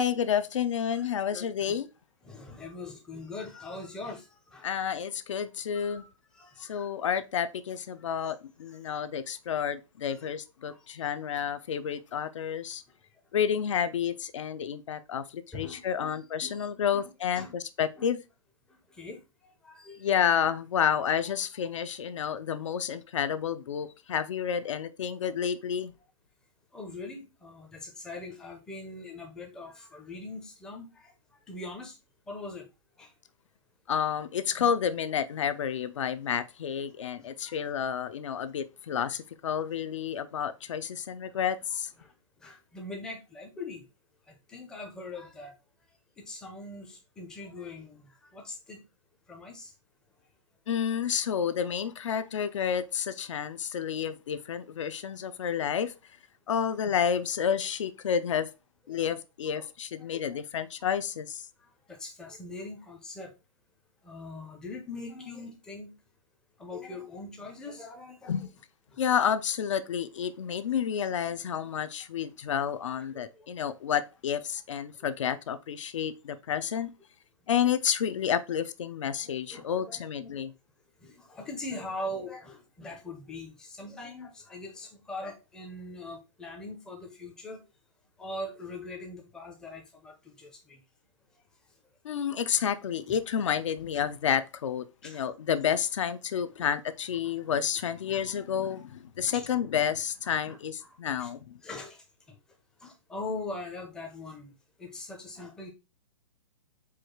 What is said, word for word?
Hi, good afternoon. How was your day? It was going good. How was yours? Uh, it's good too. So our topic is about you know the explored diverse book genre, favorite authors, reading habits, and the impact of literature on personal growth and perspective. Okay. Yeah, wow! I just finished you know the most incredible book. Have you read anything good lately? Oh, really? Oh, that's exciting. I've been in a bit of a reading slump, to be honest. What was it? Um, it's called The Midnight Library by Matt Haig, and it's real, uh, you know, a bit philosophical, really, about choices and regrets. The Midnight Library. I think I've heard of that. It sounds intriguing. What's the premise? Mm, so the main character gets a chance to live different versions of her life, all the lives uh, she could have lived if she'd made a different choices. That's fascinating concept. Uh, did it make you think about your own choices? Yeah, absolutely. It made me realize how much we dwell on that, you know, what ifs and forget to appreciate the present. And it's really uplifting message ultimately. I can see how that would be. Sometimes I get so caught up in uh, planning for the future or regretting the past that I forgot to just be. Hmm, exactly. It reminded me of that quote. You know, the best time to plant a tree was twenty years ago. The second best time is now. Oh, I love that one. It's such a simple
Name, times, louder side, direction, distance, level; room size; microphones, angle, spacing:
voice 1, 0.0-1.9 4.6-6.0 6.6-12.8 13.3-18.2 20.0-25.9 33.9-41.9 50.7-55.9 56.5-58.5 58.9-61.5 68.3-68.5 69.0-76.9 77.5-80.5 92.0-101.5, left 8 dB, 70° left, 0.5 m, -30 dB
voice 2, 1.3-1.7 2.2-4.2 4.5-4.6 5.7-6.1 6.4-6.5 6.8-6.9 10.1-10.3 11.1-11.2 15.5-16.7 16.9-17.1 17.4-17.6 18.0-18.1 19.0-19.2 19.6-20.0 26.7-30.9 31.5-31.9 32.3-32.6 33.0-33.1 37.4-37.5 42.4-43.8 44.5-45.5 46.2-48.0 48.3-48.8 49.3-49.7 59.5-59.7 62.0-63.3 64.0-65.9 66.6-68.5 72.5-72.7 73.0-73.1 79.2-80.3 81.0-87.6 88.2-90.5 93.1-93.2 95.0-95.2 99.3-99.5 100.3-100.6 101.2-101.3 101.6-102.0 102.8-104.5 104.8-105.7, left 2 dB, 5° left, 0.5 m, -41 dB
4.7 x 2.4 x 4.5 m
hypercardioid pair, 170°, 17 cm